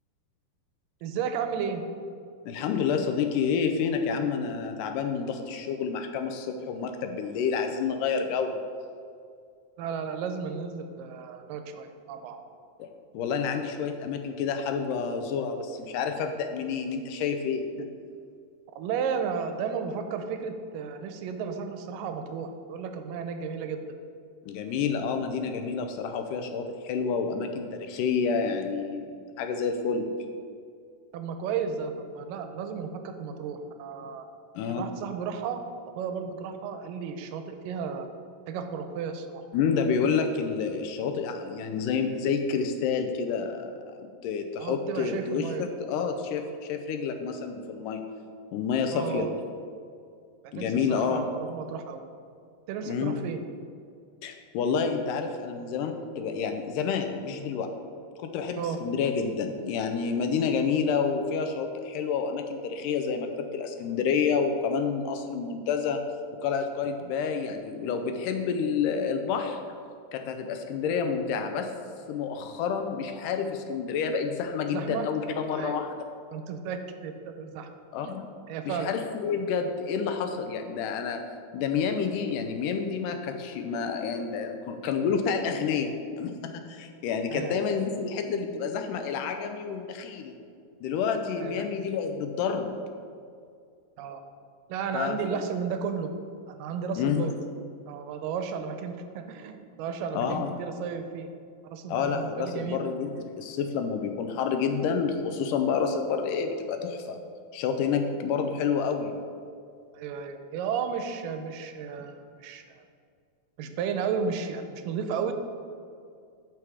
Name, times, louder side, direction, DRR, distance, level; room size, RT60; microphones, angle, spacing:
voice 1, 1.0-1.8 9.8-12.4 18.8-23.8 31.1-34.3 34.7-35.7 36.0-38.1 38.5-39.4 44.6-45.6 48.9-49.3 50.4-52.0 52.7-53.4 58.6-58.8 74.7-75.1 75.5-75.8 76.3-77.7 78.0-78.1 78.5-78.9 87.3-87.6 91.4-91.7 94.0-94.2 94.7-96.1 96.5-97.3 97.9-101.3 101.7-102.8 109.9-112.8 113.6-115.3, right 6 dB, 85° right, 7 dB, 2.2 m, -33 dB
voice 2, 2.5-8.6 12.8-12.9 13.1-17.9 24.5-30.1 34.6-34.8 39.5-43.7 44.0-48.0 48.5-49.3 50.5-51.2 52.9-53.2 54.2-57.7 58.2-66.0 66.4-69.6 70.1-71.7 72.1-75.9 77.9-78.2 78.7-81.2 81.5-90.4 90.8-92.7 94.9-95.5 97.0-97.3 100.1-100.5 101.9-103.1 103.4-107.2 107.5-109.1, left 6 dB, 80° left, 6 dB, 2.1 m, -29 dB
11.0 x 4.6 x 4.8 m, 2.3 s
omnidirectional pair, 3.9 m